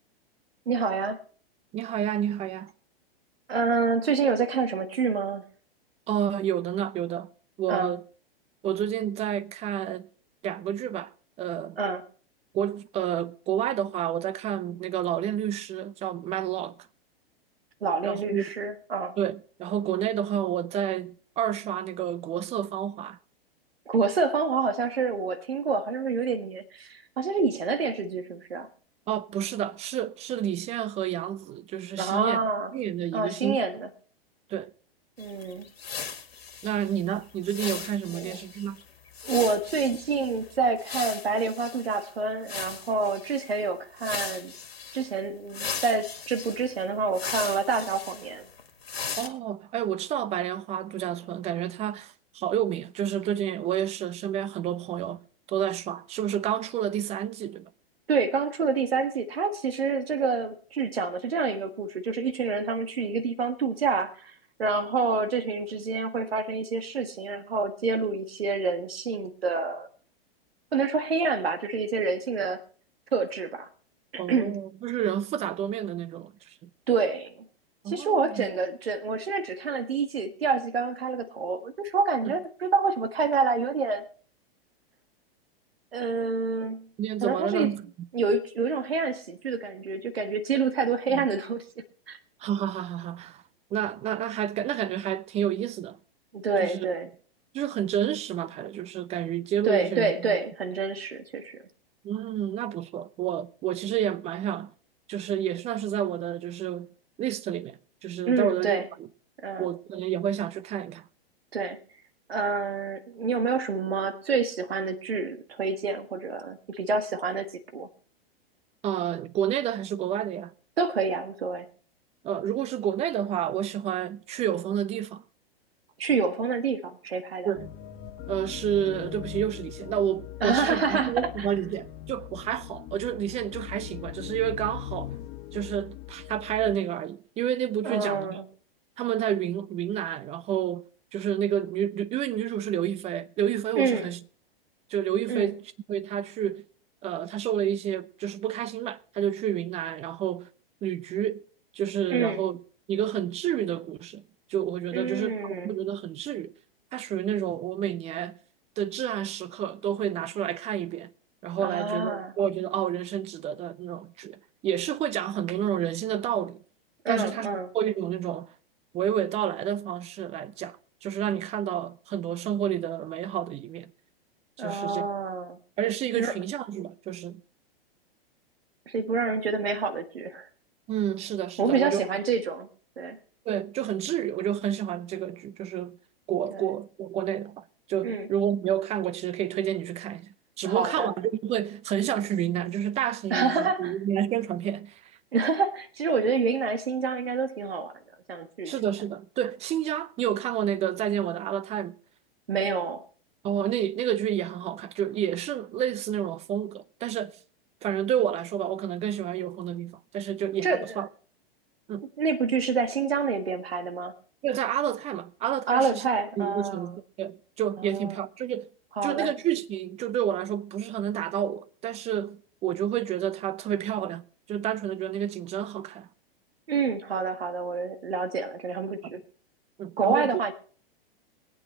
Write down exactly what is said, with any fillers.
你好呀，你好呀，你好呀。嗯，最近有在看什么剧吗？呃，有的呢，有的。嗯我我最近在看两个剧吧。呃，嗯，国呃国外的话，我在看那个《老练律师》，叫《Matlock》。然后老练律师啊，对，然后国内的话，我在二刷那个《国色芳华》。国色芳华好像是我听过，好像是不是有点年，好像是以前的电视剧，是不是啊？哦，不是的，是是李现和杨紫就是新演新啊演的一啊，个新剧。新演的，对，嗯，那你呢？你最近有看什么电视剧吗？我最近在看《白莲花度假村》，然后之前有看，之前在这部之前的话，我看了《大小谎言》。哦，哎，我知道白莲花度假村，感觉它好有名。就是最近我也是身边很多朋友都在刷，是不是刚出了第三季，对吧？对，刚出的第三季，它其实这个剧讲的是这样一个故事，就是一群人他们去一个地方度假，然后这群人之间会发生一些事情，然后揭露一些人性的，不能说黑暗吧，就是一些人性的特质吧。哦，就是人复杂多面的那种，就是对，其实我哦，整个整，我现在只看了第一季，第二季刚刚开了个头，就是我感觉嗯，不知道为什么看下来有点。嗯，你可能它是怎么了呢？有一有一种黑暗喜剧的感觉，就感觉揭露太多黑暗的东西。哈哈哈哈哈，那那那还感那感觉还挺有意思的，就是对对就是很真实嘛，拍的就是敢于揭露一对些人。对对，很真实，确实。嗯，那不错。我我其实也蛮想，就是也算是在我的就是 list 里面，就是在我嗯，的列表对，里，我嗯可能也会想去看一看。对，嗯，你有没有什么最喜欢的剧推荐，或者你比较喜欢的几部呃，国内的还是国外的呀？都可以啊，无所谓。呃，如果是国内的话，我喜欢去有风的地方。去有风的地方，谁拍的？对，呃，是对不起，又是李现。那我我其实不是特别喜欢李现，就我还好，我就李现就还行吧，只是因为刚好就是他拍的那个而已。因为那部剧讲的嗯他们在云云南，然后就是那个女女，因为女主是刘亦菲，刘亦菲我是很喜，嗯就刘亦菲，嗯因为她去呃，她受了一些就是不开心嘛，她就去云南，然后旅居，就是然嗯后一个很治愈的故事，就我觉得就是我会觉嗯得很治愈。它属于那种我每年的至暗时刻都会拿出来看一遍，然后来觉得啊我觉得哦，人生值得的那种剧，也是会讲很多那种人性的道理，但是它是通嗯嗯过一种那种娓娓道来的方式来讲，就是让你看到很多生活里的美好的一面，就是这样，哦，而且是一个群像剧吧，就是是一部让人觉得美好的剧。嗯，是的，是的，我就我比较喜欢这种，对对，就很治愈，我就很喜欢这个剧，就是国国对，国国内的话，就如嗯，果你没有看过，其实可以推荐你去看一下。只不过看完好的。就会很想去云南，就是大型云南云南宣传片。其实我觉得云南、新疆应该都挺好玩的，像剧是的，是的，对，新疆，你有看过那个《再见我的阿勒泰》吗？没有，哦，那那个剧也很好看，就也是类似那种风格，但是反正对我来说吧，我可能更喜欢有风的地方，但是就也还不错。这嗯。那部剧是在新疆那边拍的吗？因为在阿勒泰嘛，阿勒泰阿勒是新泰，西的一个城市，啊，对，就也挺漂哦，亮。就是就那个好的，剧情，就对我来说不是很能打到我，但是我就会觉得它特别漂亮，就单纯的觉得那个景真好看。嗯，好的好的，我了解了这两部剧。嗯，然后国国外的话，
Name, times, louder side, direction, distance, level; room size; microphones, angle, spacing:
voice 1, 0.7-1.2 3.5-5.5 7.7-7.9 11.8-12.0 17.8-19.1 23.9-28.7 32.0-32.7 33.1-33.9 35.2-35.7 38.1-38.4 39.2-44.5 44.9-48.5 58.1-64.3 64.6-69.9 70.7-72.6 73.1-73.7 74.1-74.6 76.9-77.4 77.9-84.0 85.9-86.9 87.2-87.7 88.1-91.6 92.1-92.2 96.3-97.1 99.7-101.6 108.3-108.9 109.4-109.7 111.5-111.8 112.3-117.5 117.7-117.9 120.8-121.7 126.0-127.5 130.4-131.5 137.8-138.5 143.7-144.1 145.3-145.5 152.1-152.4 154.9-155.7 161.6-162.3 167.0-167.7 174.6-175.6 176.2-176.3 178.9-180.5 181.6-182.7 183.0-183.2 186.5-186.7 188.0-188.3 190.6-191.1 193.3-193.9 195.3-197.9 198.3-198.7 202.5-203.0 210.6-211.0 212.2-214.1 215.7-216.9 217.8-218.2 219.0-219.3 226.7-229.2 230.0-230.5, right 5 dB, 75° right, 1.6 m, -27 dB
voice 2, 1.7-2.7 6.1-7.3 7.6-8.0 8.6-10.1 10.4-11.1 11.4-11.8 12.5-16.7 18.0-18.4 19.2-23.2 29.1-32.4 32.7-33.6 34.5-34.7 36.6-38.8 49.2-55.2 55.5-57.7 74.2-76.3 76.6-76.7 77.8-78.5 82.2-82.4 87.0-88.1 91.1-91.3 92.4-93.4 93.7-96.0 96.6-96.9 97.5-100.3 102.0-104.7 105.1-106.9 107.2-108.8 109.6-111.0 118.8-120.5 122.2-125.2 127.4-127.7 128.3-135.1 135.5-138.4 139.0-140.8 141.1-144.2 144.9-145.6 145.9-146.6 147.0-150.5 150.8-151.4 151.7-152.6 152.9-154.2 154.5-156.5 156.9-158.3 158.8-161.1 161.4-166.6 167.1-168.5 168.9-170.8 171.0-173.9 174.6-175.1 175.8-177.4 180.9-182.0 183.5-186.0 186.3-195.0 198.7-202.0 203.4-207.3 207.8-211.1 211.9-212.1 214.4-216.0 216.4-218.7 219.0-224.2 224.5-226.1 229.0-229.1 229.8-230.5, right 10 dB, 20° right, 0.6 m, -29 dB
sound 1, 35.2-42.1 42.5-43.6 44.0-45.1 45.5-49.3, left 6 dB, 75° left, 2.0 m, -38 dB
sound 2, 127.5-136.7, left 12 dB, 35° left, 1.3 m, -40 dB
23.0 x 8.7 x 3.2 m
figure-of-eight pair, 105°, 31 cm